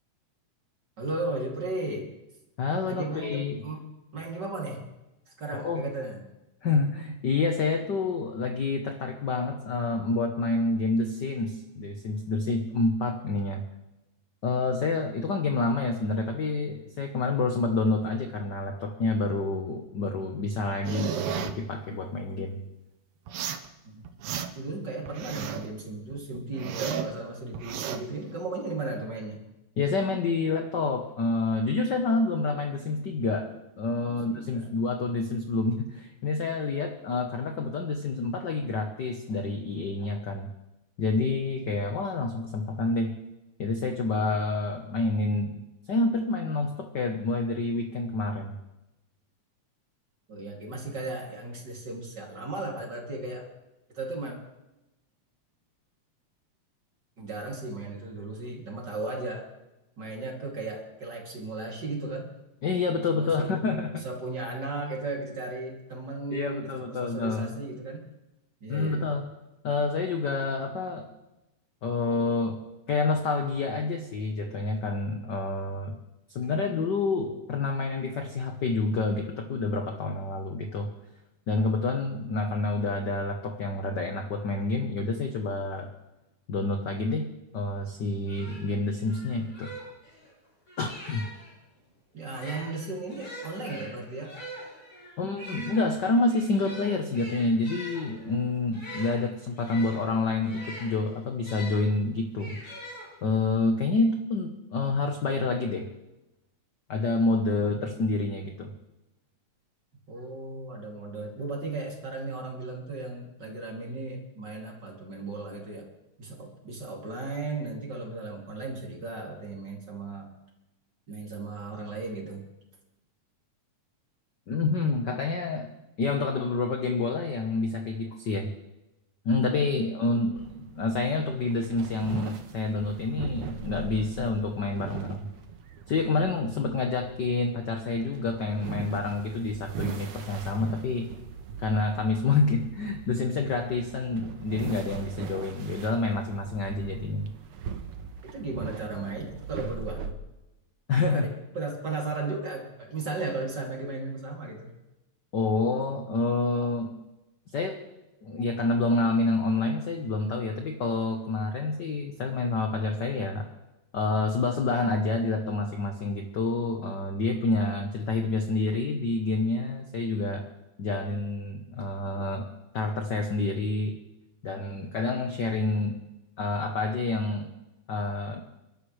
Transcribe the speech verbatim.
Halo Jupri, Halo lagi Nopri. main main game apa nih sekarang Oh, kegiatannya? iya saya tuh lagi tertarik banget eh, buat main game The Sims, The Sims The Sims empat ininya. Eh, saya itu kan game lama ya sebenarnya, tapi saya kemarin baru sempat download aja karena laptopnya baru baru bisa lagi gitu kan dipakai buat main game. Dulu kayak pernah ada main game Sim itu Sim tiga kalau nggak salah masih di P C gitu. Kamu mainnya di mana tuh mainnya? Ya saya main di laptop. Eh, jujur saya malah belum pernah main The Sims tiga, eh, Sim The Sims tiga. dua atau The Sims sebelumnya. Ini saya lihat eh, karena kebetulan The Sims empat lagi gratis dari E A-nya kan. Jadi kayak wah langsung kesempatan deh. Jadi saya coba mainin. Saya hampir main nonstop kayak mulai dari weekend kemarin. Oh iya, game masih kayak yang di Sims yang lama lah berarti kayak kita tuh main jarang sih main itu dulu sih. Kita mah tahu aja mainnya tuh kayak ke live simulasi gitu kan. Eh, iya betul betul. Masih bisa punya anak gitu, kita cari temen, Iya betul betul betul. sosialisasi gitu kan. Iya, Hmm, iya. betul. Eh, saya juga apa eh kayak nostalgia aja sih jatuhnya kan. eh Sebenarnya dulu pernah main yang di versi H P juga gitu, tapi udah berapa tahun yang lalu gitu. Dan kebetulan, nah karena udah ada laptop yang rada enak buat main game, ya udah saya coba download lagi deh eh, si game The Sims-nya gitu. Ya, yang di sini ini online ya berarti ya. Hmm, enggak, sekarang masih single player sih jatuhnya. Jadi mm, nggak ada kesempatan buat orang lain ikut jo apa bisa join gitu. Eh, kayaknya itu pun eh, harus bayar lagi deh. Ada mode tersendirinya gitu. Oh, ada mode. Itu berarti kayak sekarang ini orang bilang tuh yang lagi rame ini main apa tuh, main bola gitu ya. Bisa op- bisa offline, nanti kalau misalnya online bisa juga katanya main sama main sama orang lain gitu. Mhm, katanya ya untuk ada beberapa game bola yang bisa kayak gitu sih ya. Hmm, tapi um, sayangnya untuk di The Sims yang saya download ini nggak bisa untuk main bareng-bareng. Jadi kemarin sempet ngajakin pacar saya juga pengen main bareng gitu di satu universe yang sama, tapi karena kami semua gitu, The Sims-nya gratisan, jadi nggak ada yang bisa join. Ya udah main masing-masing aja jadinya. Itu gimana cara main kalau berdua? Penas- Penasaran juga. Misalnya kalau misalnya lagi main bersama gitu. Oh, eh, saya ya karena belum ngalamin yang online, saya belum tahu ya. Tapi kalau kemarin sih saya main sama pacar saya ya eh, sebelah-sebelahan aja di laptop masing-masing gitu. Eh, dia punya cerita hidupnya sendiri di gamenya, saya juga jalanin eh, karakter saya sendiri dan kadang sharing eh, apa aja yang eh,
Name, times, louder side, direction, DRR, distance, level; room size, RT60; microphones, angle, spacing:
voice 1, 1.0-2.1 2.8-3.8 4.1-4.8 5.4-6.2 23.8-24.0 24.5-29.4 34.0-34.7 50.3-53.4 53.9-54.4 57.2-59.5 60.0-62.3 63.1-63.6 63.9-68.0 68.6-69.1 92.1-94.3 107.5-108.0 110.1-115.9 116.2-120.3 121.1-122.4 148.3-150.1 151.1-154.7, right 2 dB, 35° right, -1 dB, 3.1 m, -35 dB
voice 2, 2.6-3.6 5.5-5.9 6.6-13.6 14.4-22.6 29.8-33.5 33.8-40.5 41.0-43.1 43.6-48.6 62.6-64.0 66.3-67.5 68.7-69.3 69.6-71.1 71.8-72.6 72.9-76.0 76.3-80.9 81.5-85.9 86.5-87.3 87.5-89.7 90.8-91.3 95.2-102.6 103.2-105.9 106.9-108.7 124.5-125.7 126.0-128.5 129.2-135.3 135.9-141.1 141.6-147.3 150.9-151.3 155.3-156.9 157.5-157.8 158.2-163.5 163.9-170.5 170.8-172.5 172.7-174.0 174.4-176.0 176.4-177.5 177.9-178.4, left 3 dB, 70° left, 4 dB, 1.0 m, -28 dB
sound 1, 20.9-21.5 23.3-23.7 24.0-24.7 25.1-25.7 26.1-27.1 27.5-28.0, right 8 dB, 80° right, 2.4 m, -33 dB
sound 2, 87.9-88.0 88.2-91.5 92.2-101.8 102.4-103.5, equal, 45° left, 8.8 m, -43 dB
sound 3, 130.4-150.1, right 6 dB, 65° right, 1.6 m, -40 dB
29.5 x 12.5 x 3.2 m, 0.99 s
omnidirectional pair, 3.4 m